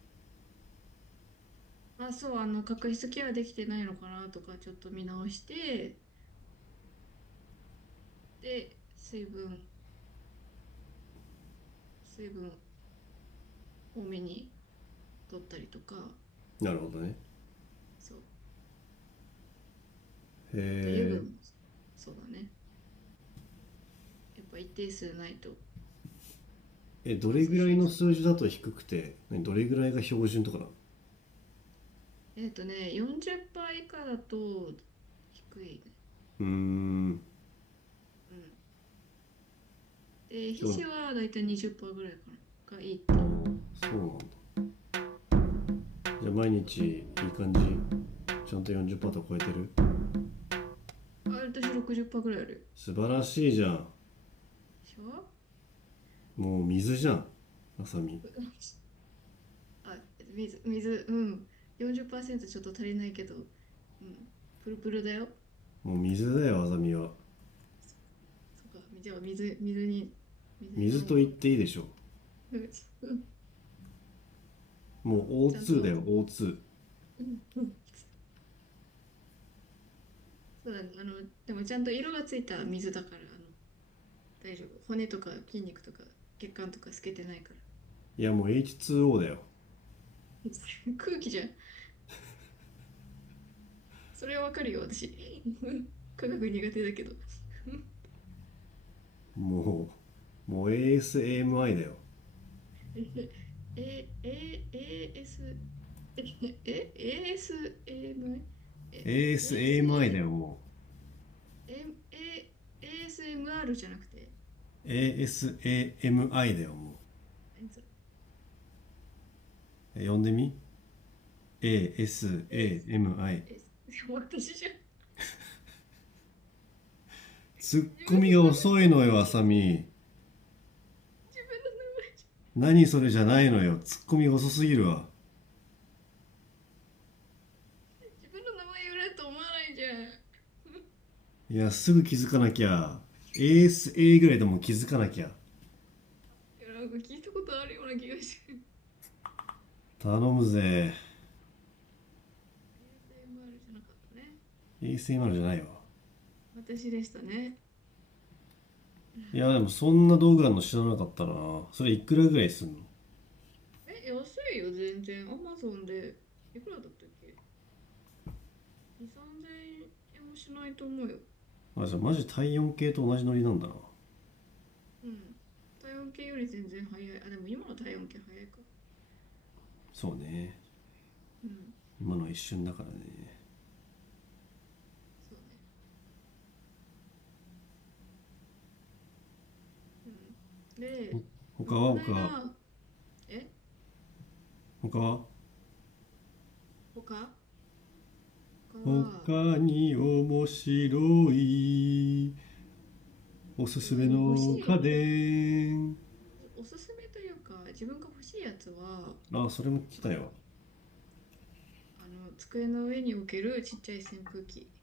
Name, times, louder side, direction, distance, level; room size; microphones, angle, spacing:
voice 1, 2.0-5.9 8.4-8.6 9.0-9.6 12.2-12.6 13.9-14.4 15.3-16.1 18.1-18.2 20.8-21.4 22.0-22.5 24.4-25.6 27.3-27.8 32.4-34.8 35.5-35.8 38.3-38.6 40.3-42.4 42.7-43.3 46.6-46.7 51.3-52.6 54.8-55.2 58.2-58.7 59.8-61.4 61.8-63.4 64.0-64.3 64.6-65.3 68.7-70.1 70.6-71.1 72.5-73.2 75.1-75.3 75.5-75.9 77.2-78.0 80.6-83.5 84.4-86.1 86.4-87.6 90.4-91.9 94.2-95.8 96.2-97.8 102.9-103.5 103.8-105.5 106.2-108.4 108.9-109.0 109.4-110.1 111.7-112.4 112.8-114.3 117.5-117.8 122.5-122.7 123.5-123.6 123.9-124.8 128.0-128.6 131.3-132.1 138.0-140.2 140.6-140.8 146.6-148.6 152.8-153.8 154.1-154.4 156.5-157.5 159.1-159.4 163.9-166.1 166.5-167.3 169.0-171.2 175.0-175.3 175.8-178.5 181.4-181.7 185.3-185.6 190.0-190.3 190.8-191.2 191.7-192.5 193.3-193.5 196.9-197.3 198.7-199.3 203.6-204.7 206.4-209.2 210.0-210.3 212.0-214.6, right 2 dB, 35° right, 1.0 m, -39 dB
voice 2, 16.6-17.2 20.5-21.2 27.0-30.7 36.4-37.2 40.6-40.8 43.1-44.3 46.2-47.8 48.5-49.7 52.9-53.9 56.4-57.3 57.8-58.2 65.8-67.1 70.8-71.9 73.8-73.9 75.0-76.6 88.2-89.4 92.1-92.3 93.9-94.0 99.4-99.9 100.5-102.0 102.9-103.0 103.7-103.8 105.5-106.1 109.0-110.5 114.8-117.0 119.9-120.6 121.6-123.5 125.2-125.8 127.1-127.4 127.6-129.9 132.6-135.1 141.5-143.0 143.3-145.4 149.2-149.6 150.0-151.1 154.8-155.8 159.3-162.8 171.8-173.9 179.9-180.5 182.0-183.3 191.1-191.2 191.6-192.3 194.8-195.2 198.8-202.7 203.4-206.0 209.3-210.3, left 3 dB, 35° left, 0.4 m, -27 dB
sound 1, 43.1-44.2 44.6-46.4 46.8-48.7 49.0-50.9 51.3-51.9, right 4 dB, 55° right, 0.4 m, -30 dB
sound 2, 46.6-51.7 52.0-52.2, equal, 15° left, 1.1 m, -54 dB
8.1 x 6.2 x 5.0 m
head